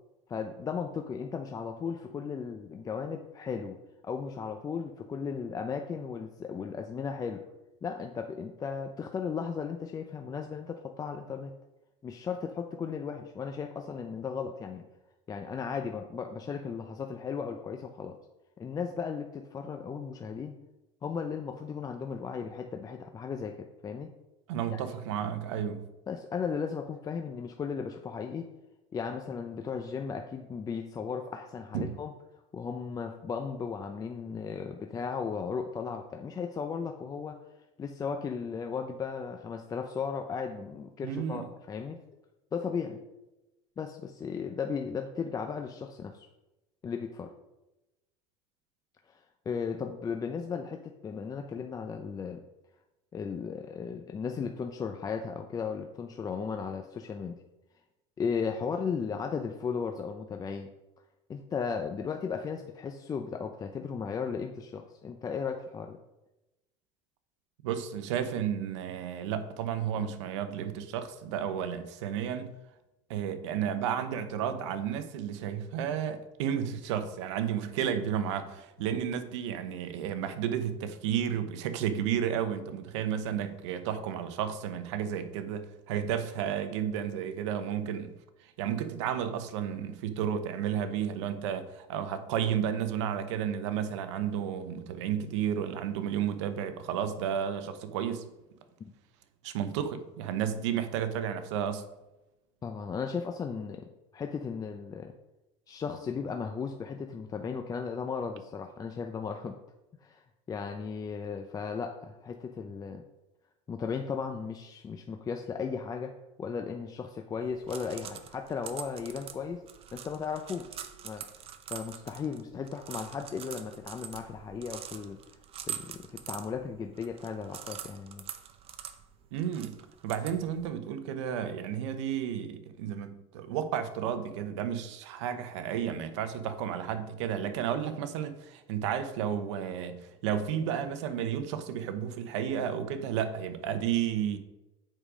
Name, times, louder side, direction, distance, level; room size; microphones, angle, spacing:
voice 1, 0.3-3.8 4.0-7.4 7.8-11.5 12.0-14.8 15.3-18.2 18.6-20.5 21.0-24.1 24.7-24.8 26.1-28.5 28.9-32.1 32.5-37.4 37.8-42.0 42.5-43.0 43.8-46.3 46.8-47.3 49.1-52.4 53.1-57.4 58.2-60.7 61.3-66.0 78.9-79.0 98.8-98.9 102.6-105.1 105.7-109.6 110.0-110.2 110.5-113.0 113.7-116.1 116.4-119.7 119.9-121.2 121.7-125.2 125.6-128.3, left 6 dB, 25° left, 0.6 m, -36 dB
voice 2, 24.5-25.9 31.7-31.9 41.0-41.5 67.6-72.5 73.1-98.3 99.4-101.8 129.3-144.4, right 9 dB, 85° right, 0.8 m, -32 dB
Pebbles in Bowl, 117.4-130.7, right 9 dB, 40° right, 0.7 m, -45 dB
7.5 x 5.0 x 5.0 m
supercardioid pair, 115°, 15 cm